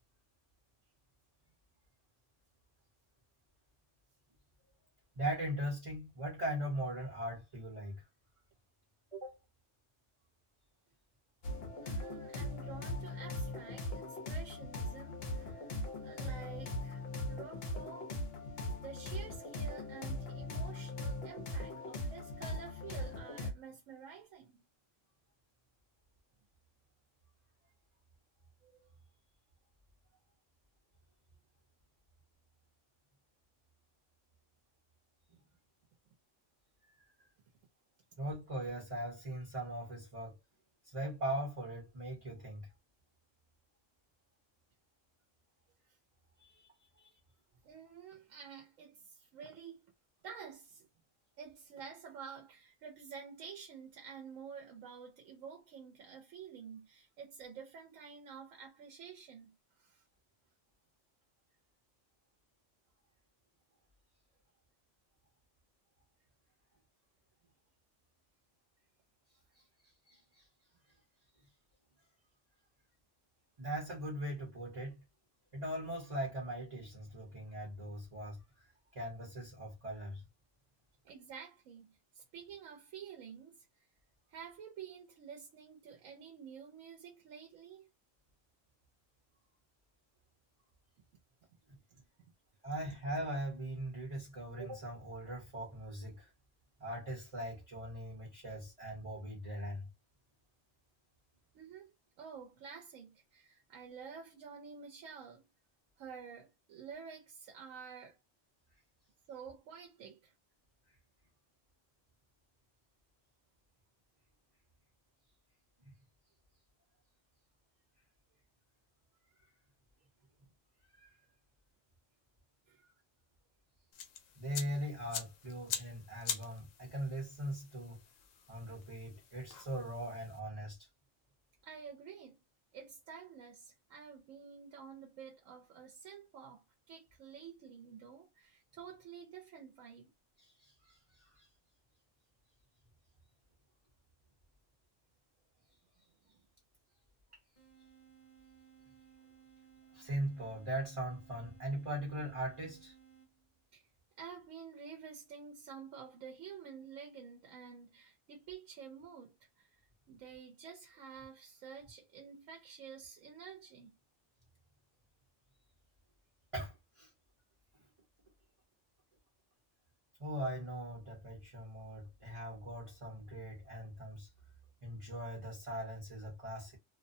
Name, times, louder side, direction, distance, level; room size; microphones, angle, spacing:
voice 1, 5.2-8.0 9.1-9.4 12.4-12.5 38.2-40.4 40.8-42.7 46.4-46.7 47.0-47.1 70.1-70.5 73.6-75.0 75.5-78.4 78.9-80.2 92.6-96.3 96.8-99.9 121.0-121.1 124.4-128.0 128.5-130.9 140.6-141.5 149.9-152.9 166.5-167.1 170.2-174.3 174.8-176.8, right 1 dB, 30° right, 0.8 m, -40 dB
sound 1, 11.4-23.5, left 1 dB, 55° left, 0.8 m, -40 dB
voice 2, 11.8-15.8 16.0-18.1 18.8-24.6 28.6-28.9 47.6-49.8 50.2-50.9 51.4-60.0 81.0-83.6 84.3-87.9 101.5-101.9 102.2-105.4 106.0-108.2 109.3-110.3 122.7-122.8 131.6-132.4 132.7-140.1 146.3-146.4 153.7-153.8 154.2-159.8 160.1-163.9, right 6 dB, 80° right, 0.9 m, -50 dB
sound 2, 123.9-130.4, left 8 dB, 85° left, 1.0 m, -45 dB
sound 3, 147.6-153.6, right 9 dB, 30° left, 1.0 m, -62 dB
2.6 x 2.1 x 2.6 m
omnidirectional pair, 1.3 m